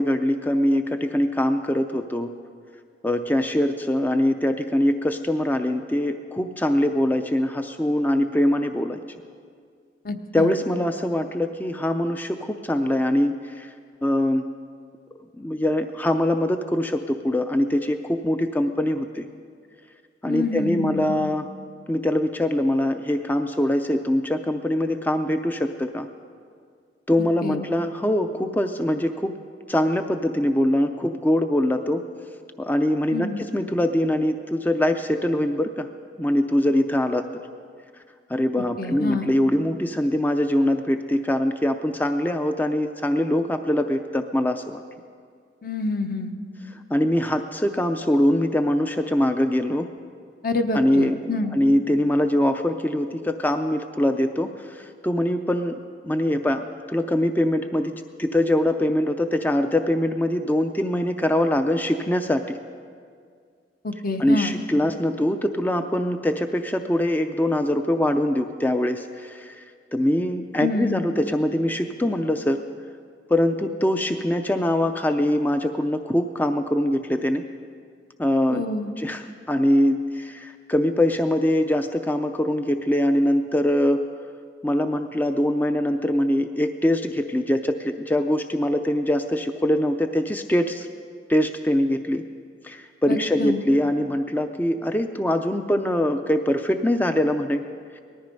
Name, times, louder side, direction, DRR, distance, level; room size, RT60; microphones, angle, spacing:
voice 1, 0.0-2.3 3.0-9.0 10.3-13.7 14.0-14.4 15.4-19.3 20.2-21.5 21.9-26.1 27.1-29.3 29.7-32.1 32.6-35.9 36.2-37.4 38.3-44.8 46.9-49.9 50.7-51.2 51.5-55.8 56.0-62.6 64.2-69.6 69.9-72.6 73.3-77.4 78.2-78.6 79.0-84.1 84.6-90.9 91.3-92.2 92.6-97.6 97.9-98.0, left 1 dB, 10° left, 7 dB, 0.4 m, -23 dB
voice 2, 10.0-10.6 20.3-21.3 27.4-27.7 33.1-33.4 38.8-39.3 45.6-46.3 50.4-51.6 63.8-64.6 70.6-71.1 78.5-78.9 93.1-93.6, left 3 dB, 55° left, 6 dB, 0.9 m, -27 dB
19.0 x 13.5 x 5.4 m, 2.1 s
head